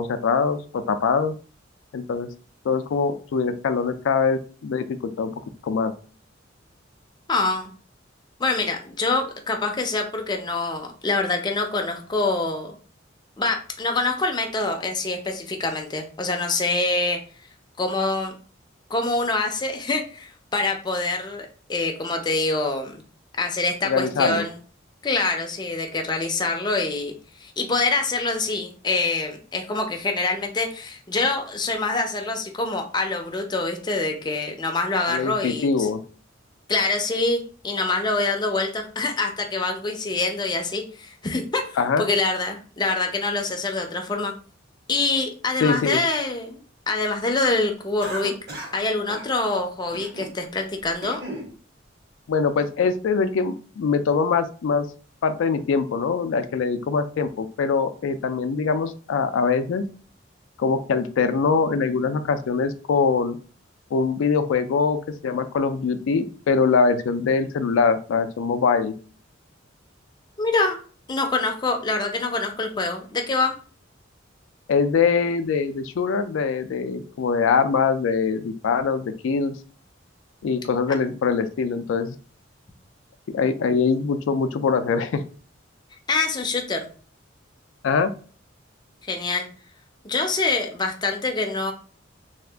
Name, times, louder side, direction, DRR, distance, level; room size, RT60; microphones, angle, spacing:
voice 1, 0.0-1.4 1.9-2.3 2.6-5.3 5.6-5.9 23.8-24.4 35.1-36.0 41.8-42.1 45.6-46.0 52.3-54.9 55.2-59.9 60.6-63.4 63.9-65.0 65.2-68.9 74.7-79.6 80.4-82.1 83.3-85.2 87.8-88.1, left 5 dB, 85° left, 10 dB, 0.3 m, -23 dB
voice 2, 7.3-7.7 8.4-12.7 13.4-17.2 17.8-18.3 18.9-23.0 23.4-24.5 25.0-27.1 27.4-35.9 36.7-44.3 44.9-48.3 48.7-51.2 70.4-70.8 71.1-73.5 86.1-86.9 89.1-89.5 90.0-91.7, left 3 dB, 20° left, 3 dB, 0.4 m, -25 dB
Cough, 48.0-48.8 49.1-49.3 49.9-50.3 50.8-51.5, right 1 dB, 60° right, 1.5 m, -36 dB
2.8 x 2.4 x 3.3 m, 0.40 s
head